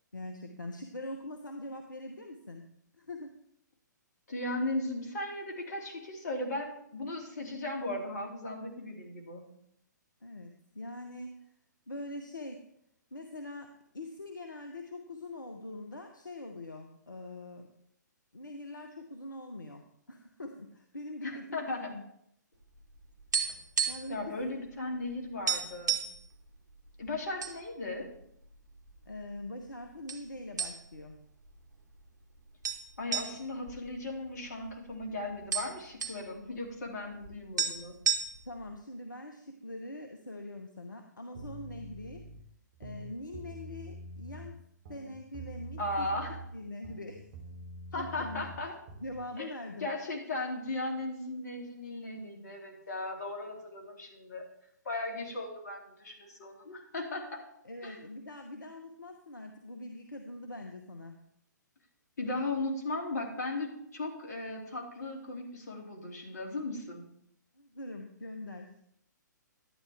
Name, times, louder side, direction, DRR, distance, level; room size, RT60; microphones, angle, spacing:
voice 1, 0.1-2.7 3.0-3.3 10.2-11.3 11.9-12.6 13.1-17.7 18.3-21.6 21.9-22.0 23.9-24.5 29.1-31.2 38.4-42.2 42.8-44.5 44.9-46.1 46.5-47.2 47.9-48.5 49.0-49.9 57.6-61.2 67.6-68.7, left 1 dB, 85° left, 4 dB, 1.0 m, -43 dB
voice 2, 4.3-9.4 21.2-21.9 24.1-26.0 27.0-28.1 33.0-38.0 45.8-46.4 47.9-48.7 49.4-49.5 49.8-54.5 54.8-57.4 57.8-58.1 62.2-67.0, left 2 dB, 65° left, 0 dB, 2.7 m, -37 dB
sound 1, 22.8-24.2 24.5-24.7 25.0-25.1 25.5-26.2 26.9-27.6 27.9-28.1 28.8-29.4 30.1-30.3 30.6-31.1 31.5-31.6 32.6-34.7 35.0-35.1 35.3-36.2 37.3-37.4 37.6-38.6, right 6 dB, 70° right, 1.4 m, -32 dB
sound 2, 41.3-42.4 42.8-44.5 44.9-46.6 46.8-49.2, right 2 dB, 45° right, 1.8 m, -45 dB
11.5 x 9.4 x 3.4 m, 0.74 s
figure-of-eight pair, 125°, 10 cm